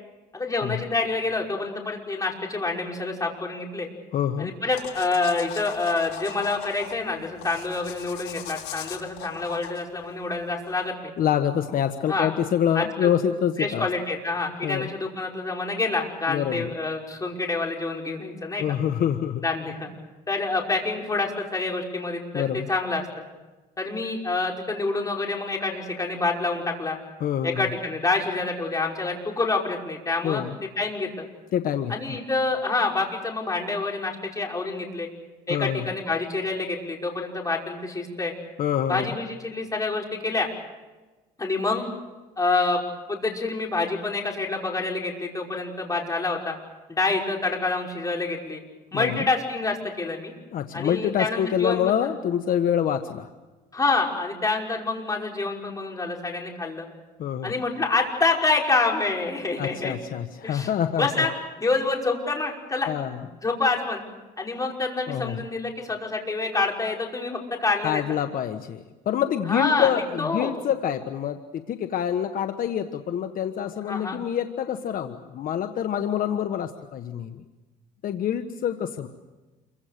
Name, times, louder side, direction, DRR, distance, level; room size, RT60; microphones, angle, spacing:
voice 1, 0.3-3.9 4.4-11.1 12.1-12.3 12.7-13.1 13.6-18.6 19.4-19.9 20.3-23.1 23.8-27.0 27.4-30.4 30.8-31.3 31.9-35.1 35.5-38.3 38.9-40.5 41.4-41.9 42.4-42.8 43.1-46.6 46.9-48.6 48.9-50.3 50.7-52.1 53.7-56.9 57.4-60.0 60.4-60.7 61.0-61.3 61.6-62.9 63.4-64.0 64.4-68.0 69.5-69.9 70.2-70.6 73.9-74.2, left 3 dB, 20° left, 0 dB, 5.5 m, -27 dB
voice 2, 4.1-4.5 11.2-13.9 14.6-14.9 16.3-16.7 18.6-19.4 22.3-22.7 27.2-27.7 30.2-30.5 31.5-32.2 35.5-35.9 38.6-39.1 48.9-49.2 50.5-53.3 57.2-57.5 59.6-61.1 62.8-63.2 65.1-65.5 67.8-77.4 78.0-79.1, left 9 dB, 55° left, 7 dB, 1.3 m, -26 dB
sound 1, 4.7-10.9, left 11 dB, 75° left, 3.1 m, -41 dB
28.0 x 24.0 x 6.8 m, 1.2 s
cardioid pair, 110°, 17 cm